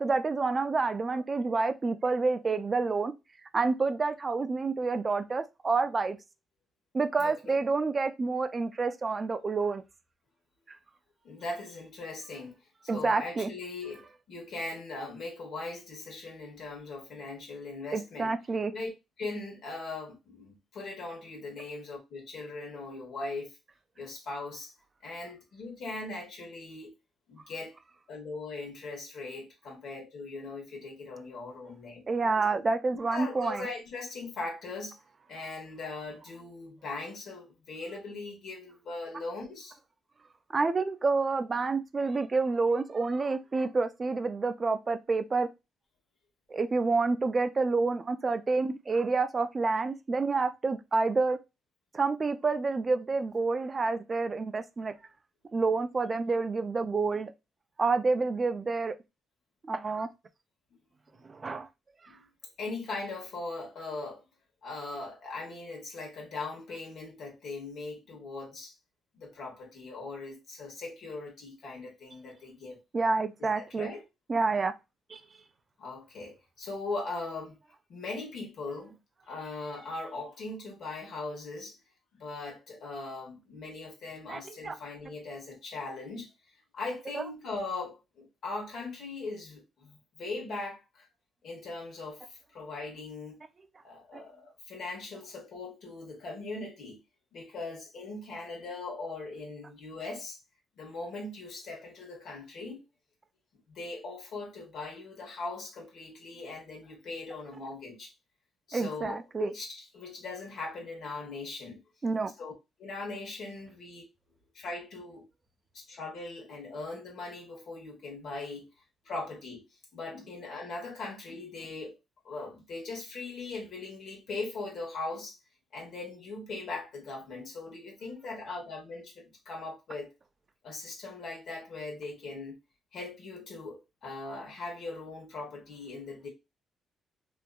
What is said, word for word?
So that is one of the advantage why people will take the loan and put that house name to your daughters or wives, because Okay. they don't get more interest on the loans. That is interesting. So Exactly. actually, you can uh, make a wise decision in terms of financial investment, where Exactly. you can uh, put it onto the names of your children or your wife, your spouse, and you can actually get a lower interest rate compared to, you know, if you take it on your own name. Yeah, So that is one uh, those are point. interesting factors. And uh, do banks availably give uh, loans? I think uh, banks will be give loans only if we proceed with the proper paper. If you want to get a loan on certain areas of lands, then you have to either, some people will give their gold as their investment, like loan for them. They will give the gold, or they will give their uh, Any kind of uh, uh, uh, I mean, it's like a down payment that they make towards the property, or it's a security kind of thing that they give. yeah, Is that exactly. right? Yeah, yeah. Okay. So um, many people uh, are opting to buy houses, but um many of them are still finding it as a challenge. I think uh, our country is way back in terms of providing uh, financial support to the community, because in Canada or in U S, the moment you step into the country, they offer to buy you the house completely and then you pay it on a mortgage. So Exactly. which which doesn't happen in our nation. No. So in our nation, we try to struggle and earn the money before you can buy property. But in another country, they well, they just freely and willingly pay for the house, and then you pay back the government. So do you think that our government should come up with a system like that, where they can help you to uh, have your own property in the day?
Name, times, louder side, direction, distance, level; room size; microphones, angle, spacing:
voice 1, 0.0-3.1 3.5-6.2 6.9-9.8 12.9-13.5 17.9-18.7 32.1-33.7 40.5-45.5 46.5-51.4 51.9-54.9 55.5-57.3 57.8-58.9 59.6-60.1 61.2-61.7 72.9-73.9 74.3-74.7 75.1-75.2 84.3-84.8 87.1-87.2 94.1-94.2 108.7-109.5 112.0-112.3, right 4 dB, 35° right, 0.4 m, -28 dB
voice 2, 7.2-7.6 11.2-12.5 12.9-18.3 18.7-18.9 19.2-23.6 24.0-24.7 25.0-26.9 27.3-27.8 28.1-32.1 33.1-34.9 35.3-39.7 62.1-62.3 62.6-64.2 64.6-68.7 69.1-72.8 73.6-74.0 75.8-77.6 77.9-78.9 79.3-81.8 82.1-86.3 86.7-91.1 91.4-93.4 93.8-97.0 97.3-100.4 100.8-102.8 103.7-108.1 108.7-111.8 112.4-112.5 112.8-114.1 114.5-115.3 115.7-118.7 119.0-119.6 119.9-121.9 122.2-125.4 125.7-130.1 130.6-132.6 132.9-136.3, left 3 dB, 70° left, 1.1 m, -40 dB
2.8 x 2.4 x 2.3 m
cardioid pair, 90°, 0 cm